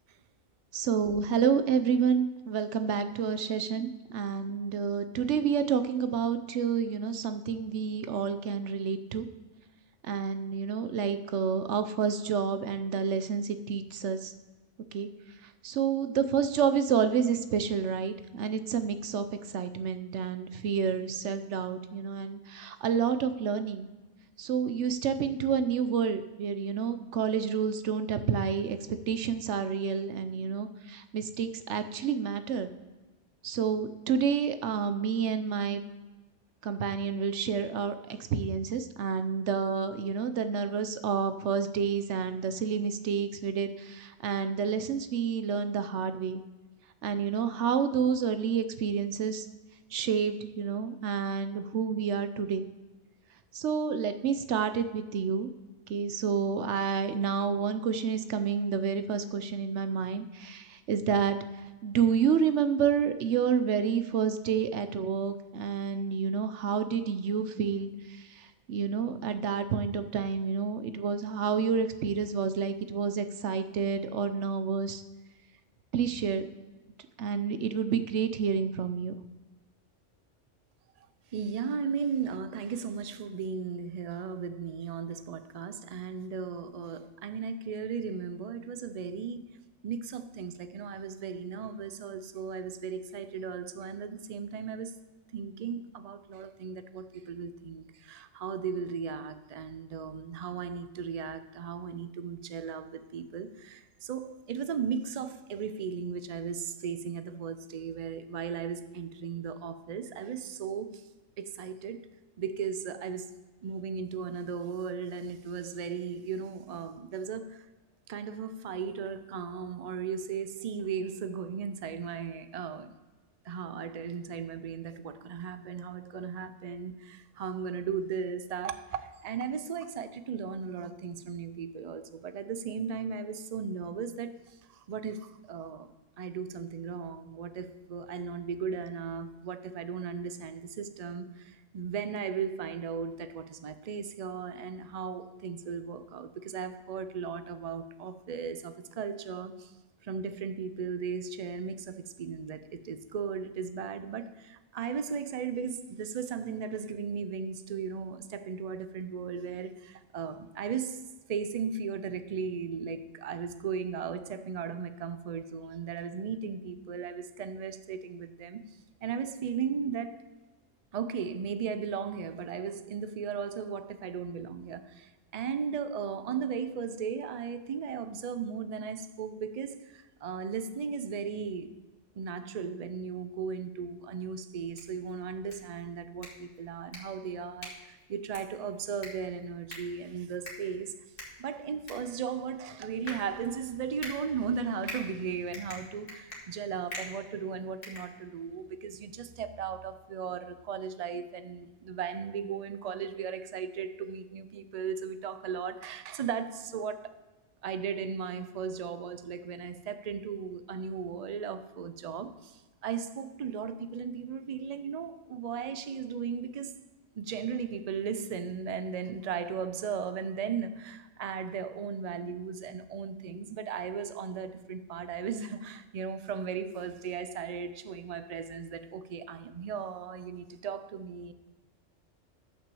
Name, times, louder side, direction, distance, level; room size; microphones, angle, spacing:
voice 1, 0.7-9.3 10.0-14.3 14.9-15.1 15.4-23.9 24.4-32.7 33.4-35.8 36.6-46.4 47.0-49.5 49.9-52.7 53.5-55.5 55.9-75.0 75.9-76.5 77.2-79.1, right 7 dB, 75° right, 1.0 m, -29 dB
voice 2, 81.3-89.6 89.8-95.0 95.3-111.1 111.4-112.0 112.4-113.3 113.6-117.6 118.1-122.9 123.4-135.9 136.2-149.7 150.0-170.2 170.9-181.7 182.2-190.9 191.4-207.2 207.6-216.7 217.1-231.3, right 6 dB, 45° right, 0.5 m, -36 dB
sound 1, 184.5-198.7, left 1 dB, 50° left, 2.3 m, -47 dB
10.5 x 5.9 x 6.9 m
omnidirectional pair, 1.2 m